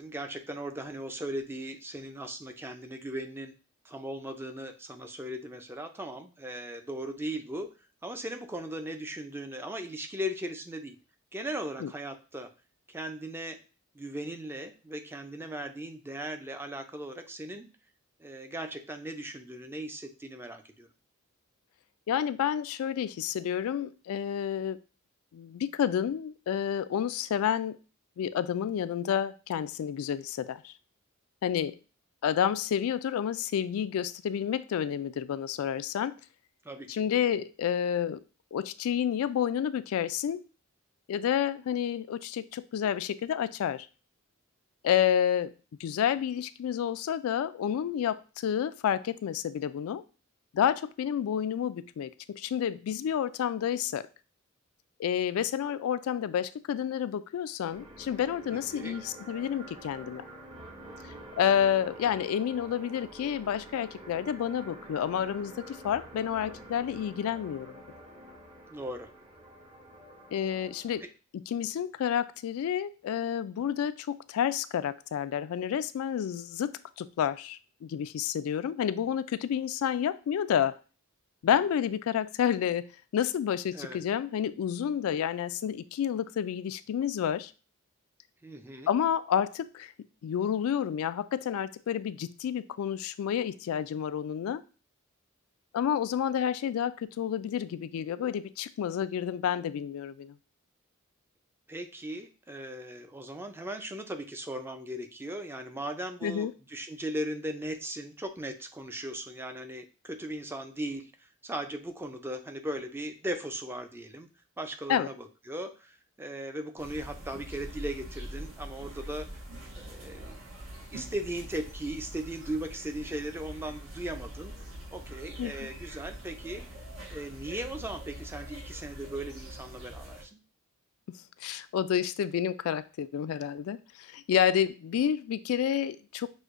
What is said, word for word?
Gerçekten orada, hani, o söylediği senin aslında kendine güveninin tam olmadığını sana söyledi mesela. Tamam, eee, doğru değil bu ama senin bu konuda ne düşündüğünü ama ilişkiler içerisinde değil, genel olarak Hı. hayatta kendine güveninle ve kendine verdiğin değerle alakalı olarak senin, eee, gerçekten ne düşündüğünü, ne hissettiğini merak ediyorum. Yani, ben şöyle hissediyorum, eee, bir kadın, eee, onu seven bir adamın yanında kendisini güzel hisseder. Hani, adam seviyordur ama sevgiyi gösterebilmek de önemlidir bana sorarsan. Tabii ki. Şimdi, eee, o çiçeğin ya boynunu bükersin ya da, hani, o çiçek çok güzel bir şekilde açar. Eee, güzel bir ilişkimiz olsa da onun yaptığı, fark etmese bile bunu, daha çok benim boynumu bükmek. Çünkü şimdi biz bir ortamdaysak, eee, ve sen o ortamda başka kadınlara bakıyorsan, şimdi ben orada nasıl iyi hissedebilirim ki kendimi? Eee, yani emin olabilir ki başka erkekler de bana bakıyor ama aramızdaki fark ben o erkeklerle ilgilenmiyorum bile. Doğru. Eee, şimdi Pe ikimizin karakteri, eee, burada çok ters karakterler. Hani, resmen zıt kutuplar gibi hissediyorum. Hani, bu onu kötü bir insan yapmıyor da ben böyle bir karakterle nasıl başa Evet. çıkacağım? Hani, uzun da, yani, aslında iki yıllık da bir ilişkimiz var Hı hı. ama artık yoruluyorum ya. Hakikaten artık böyle bir ciddi bir konuşmaya ihtiyacım var onunla ama o zaman da her şey daha kötü olabilir gibi geliyor. Böyle bir çıkmaza girdim, ben de bilmiyorum inan. Peki, eee, o zaman hemen şunu tabii ki sormam gerekiyor. Yani, madem Hı hı. bu düşüncelerinde netsin, çok net konuşuyorsun, yani, hani, kötü bir insan değil, sadece bu konuda, hani, böyle bir defosu var diyelim, Evet. başkalarına bakıyor, eee, ve bu konuyu hatta bir kere dile getirdin ama orada da, eee, istediğin tepkiyi, istediğin, duymak istediğin şeyleri ondan duyamadın. Okay, Hı hı. eee, güzel. Peki, eee, niye o zaman peki sence iki senedir böyle bir insanla berabersin? O da, işte, benim karakterim herhâlde. Yani, bir bir kere çok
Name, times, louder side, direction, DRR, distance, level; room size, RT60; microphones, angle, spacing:
voice 1, 0.0-3.5 3.8-7.7 8.0-11.0 11.3-12.5 12.9-13.6 13.9-17.7 18.2-20.9 36.6-37.0 58.5-59.0 68.7-69.1 71.0-71.1 83.7-84.0 88.4-88.9 101.7-114.3 114.6-119.4 119.8-120.4 120.9-124.5 124.9-130.4, right 1 dB, 10° right, 7 dB, 0.4 m, -38 dB
voice 2, 22.1-24.8 25.3-27.8 28.2-30.7 31.4-31.7 32.2-36.1 36.9-38.2 38.5-40.4 41.1-43.9 44.8-45.5 45.8-50.0 50.5-54.1 55.0-60.2 61.4-67.8 70.3-71.0 71.3-80.8 81.4-87.5 88.9-89.9 90.2-94.6 95.7-100.3 106.2-106.5 114.9-115.1 125.4-125.7 131.1-136.3, left 9 dB, 80° left, 16 dB, 0.3 m, -30 dB
sound 1, 57.7-71.0, right 1 dB, 25° right, 0.8 m, -48 dB
sound 2, 116.8-130.2, equal, 70° right, 1.9 m, -44 dB
6.2 x 2.6 x 2.5 m, 0.34 s
head